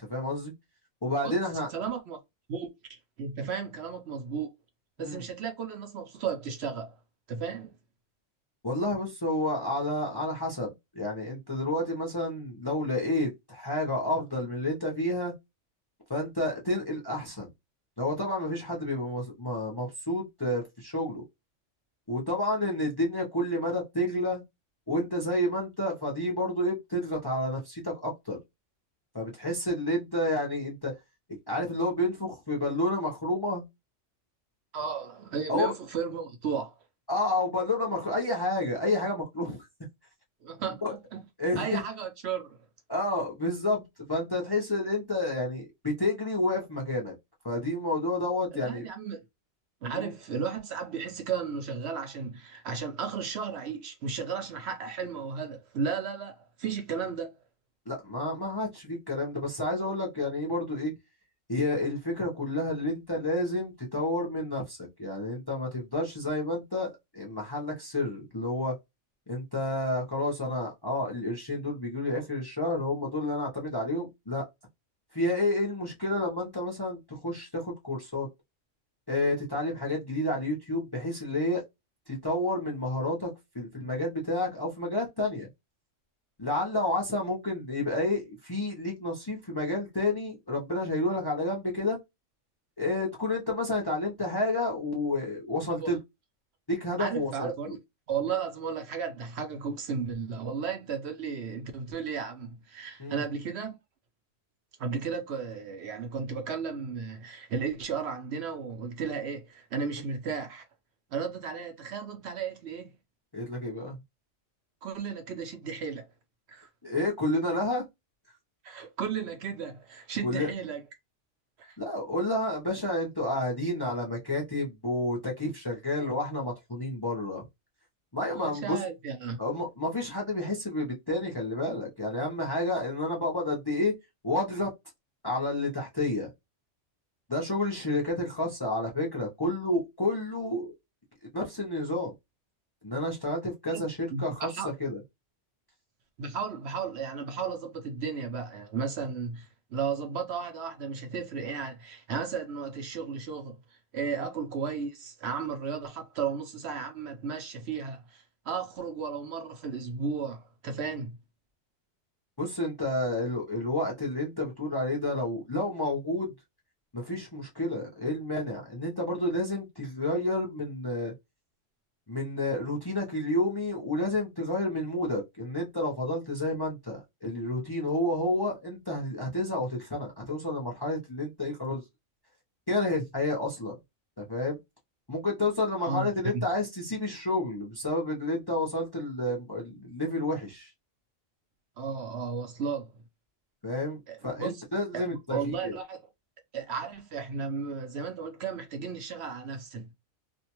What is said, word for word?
انت فاهم قصدي؟ وبعدين بص احنا كلامك مظبوط، انت فاهم كلامك مظبوط، بس مش هتلاقي كل الناس مبسوطه وهي بتشتغل، انت فاهم. والله بص، هو على على حسب. يعني انت دلوقتي مثلا لو لقيت حاجة افضل من اللي انت فيها فانت تنقل احسن. هو طبعا مفيش حد بيبقى مس- م- مبسوط في شغله. وطبعا ان الدنيا كل مدى بتغلى، وانت زي ما انت، فدي برضو ايه بتضغط على نفسيتك اكتر. فبتحس ان انت يعني انت عارف اللي هو بينفخ في بالونة مخرومة. اه هي او بينفخ في قرب مقطوع. اه او بالونة مخرومة، اي حاجة اي حاجة مخرومة. اي حاجه هتشر. اه بالظبط. فانت تحس ان انت يعني بتجري واقف مكانك، فدي الموضوع دوت لا يا يعني. عم، عارف الواحد ساعات بيحس كده انه شغال عشان عشان اخر الشهر اعيش، مش شغال عشان احقق حلم او هدف. لا لا لا، مفيش الكلام ده. لا، ما ما عادش فيه الكلام ده. بس عايز اقول لك يعني ايه برضو ايه، هي الفكرة كلها اللي انت لازم تطور من نفسك. يعني انت ما تفضلش زي ما انت محلك سر، اللي هو انت خلاص انا اه القرشين دول بيجوا لي اخر الشهر، هم دول اللي انا اعتمد عليهم. لا، فيها ايه ايه المشكلة لما انت مثلا تخش تاخد كورسات، اه تتعلم حاجات جديدة على اليوتيوب، بحيث اللي هي تطور من مهاراتك في في المجال بتاعك او في مجالات تانية. لعل وعسى ممكن يبقى ايه في ليك نصيب في مجال تاني ربنا شايله لك على جنب كده. إيه تكون انت مثلا اتعلمت حاجة ووصلت له، ليك هدف عارف عارف ووصلت له. أقول- والله لازم اقول لك حاجه تضحكك، اقسم بالله. والله انت هتقول لي انت بتقول ايه يا عم. انا مم. قبل كده قبل كده ك- يعني كنت بكلم الاتش ار عندنا وقلت لها ايه، انا مش مرتاح. ردت عليا، تخيل ردت عليا قالت لي ايه، قلت لك ايه بقى؟ كلنا كده شد حيلك. ايه كلنا لها. كلنا كده شد كل حيلك. لا، قول لها يا باشا انتوا قاعدين على مكاتب وتكييف شغال واحنا مطحونين بره. ما ما مش بص، عارف يعني. ما ما فيش حد بيحس بالتاني. خلي بالك يعني اهم حاجة ان انا بقبض قد ايه واضغط على اللي تحتية. ده شغل الشركات الخاصة على فكرة، كله كله نفس النظام. ان انا اشتغلت في كذا شركة خاصة بحاول كده. بحاول بحاول يعني بحاول اظبط الدنيا بقى، يعني مثلا لو اظبطها واحده واحده مش هتفرق يعني. يعني مثلا وقت الشغل شغل، إيه، اكل كويس، اعمل رياضه حتى لو نص ساعه يا عم اتمشى فيها، اخرج ولو مره في الاسبوع، انت فاهم. بص انت ال... الوقت اللي انت بتقول عليه ده لو لو موجود مفيش مشكلة. ايه المانع ان انت برضو لازم تغير من من روتينك اليومي، ولازم تغير من مودك. ان انت لو فضلت زي ما انت الروتين هو هو انت هت- هتزهق وتتخنق. هتوصل لمرحلة اللي انت ايه خلاص كاره الحياة اصلا. انت فاهم؟ ممكن توصل اه لمرحلة اللي انت فهمت. عايز تسيب الشغل بسبب اللي انت وصلت ال- الليفل وحش. اه اه واصلات. فاهم؟ فانت بص، لازم والله التغيير. الواحد عارف احنا م- زي ما انت قلت كده محتاجين نشتغل على نفسنا.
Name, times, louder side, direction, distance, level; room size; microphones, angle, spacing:
voice 1, 0.1-0.5 1.0-1.7 5.0-5.2 8.6-15.3 16.1-17.5 18.0-21.2 22.1-24.4 24.9-28.4 29.1-30.9 31.5-33.6 35.5-35.7 37.1-39.7 40.8-40.9 41.4-41.8 42.9-47.1 47.4-48.9 49.9-50.1 57.9-60.9 61.5-68.7 69.3-74.4 75.1-78.3 79.1-81.6 82.1-85.5 86.4-92.0 92.8-96.0 96.7-97.5 103.0-103.2 113.3-114.0 116.8-117.8 120.2-120.5 121.8-127.4 128.1-128.8 129.4-133.9 134.2-134.7 135.2-136.3 137.3-140.7 141.3-142.1 142.8-145.0 154.2-154.3 162.4-166.3 166.9-171.1 172.1-181.8 182.7-183.8 184.2-184.6 185.1-190.7 193.6-194.0 194.2-195.7, left 1 dB, 25° left, 0.5 m, -30 dB
voice 2, 1.7-2.2 2.5-4.5 5.0-7.0 7.3-7.7 34.7-36.7 40.4-41.2 41.6-42.6 48.5-49.2 49.8-57.3 95.7-95.9 97.0-97.8 98.1-103.8 104.8-110.7 111.1-112.9 114.8-116.1 116.5-116.7 118.6-120.8 121.6-121.8 128.3-129.4 143.7-143.8 144.1-144.7 146.2-153.5 153.9-161.2 185.8-186.4 191.8-192.9 194.1-194.6 194.9-195.0 195.3-196.0 196.5-199.9, right 6 dB, 65° right, 0.9 m, -34 dB
2.6 x 2.2 x 2.8 m
omnidirectional pair, 1.3 m